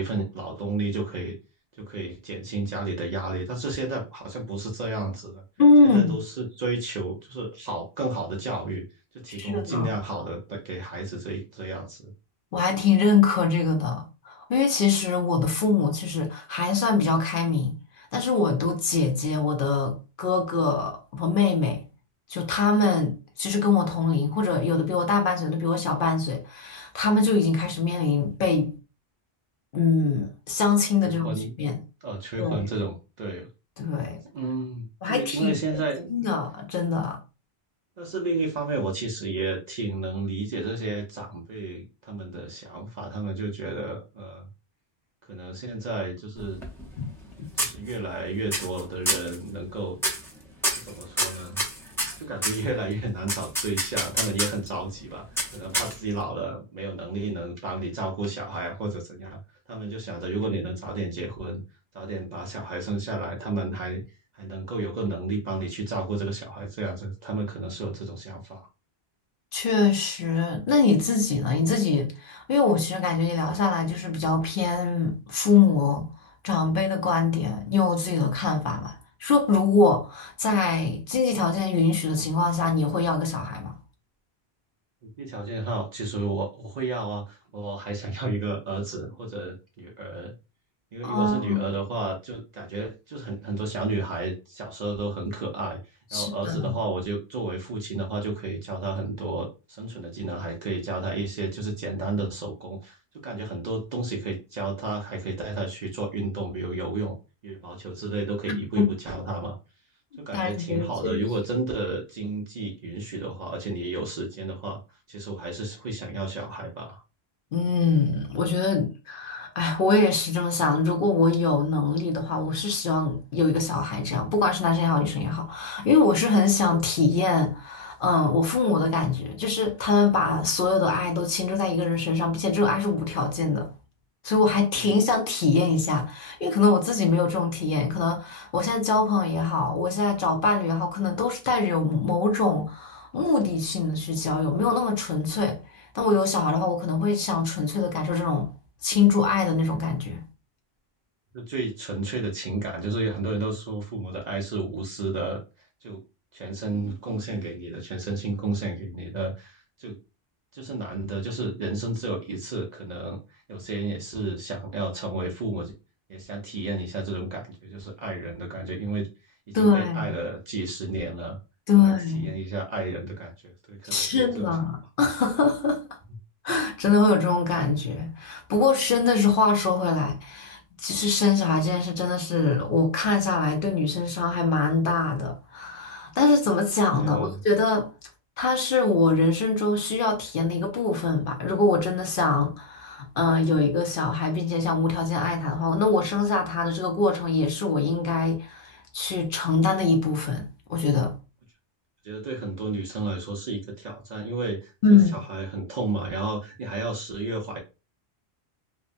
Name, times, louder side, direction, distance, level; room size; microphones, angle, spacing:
voice 1, 0.0-1.4 1.8-5.4 5.8-8.9 9.1-12.1 31.0-31.5 32.0-33.5 34.3-36.3 38.0-44.5 45.3-46.6 47.5-50.0 50.7-51.6 52.2-59.4 59.7-61.6 61.9-64.0 64.3-68.7 85.0-90.3 90.9-95.8 96.1-103.0 103.2-107.2 107.4-109.6 110.2-114.8 115.1-117.0 134.7-134.9 151.3-156.0 156.3-160.0 160.5-165.7 166.1-169.1 169.5-171.4 171.7-174.5 187.0-187.4 202.0-207.6, right 3 dB, 55° right, 0.5 m, -32 dB
voice 2, 5.6-6.1 9.3-9.9 12.5-21.8 22.3-28.7 29.7-31.8 32.4-32.6 33.8-34.2 35.0-35.6 36.1-37.2 47.0-47.1 69.5-76.1 76.4-83.8 91.0-91.6 96.1-96.7 108.5-108.9 110.3-111.2 117.5-133.7 134.2-148.5 148.8-150.2 169.5-170.1 171.7-172.4 173.9-175.8 176.4-187.9 188.4-201.1 204.8-205.2, left 4 dB, 60° left, 0.7 m, -23 dB
sound 1, 46.4-47.3 47.6-48.2 48.5-48.8 49.1-49.4 50.0-50.3 50.6-52.6 53.3-54.7 55.4-56.2, right 1 dB, 5° left, 0.5 m, -27 dB
2.8 x 2.0 x 2.5 m
omnidirectional pair, 1.1 m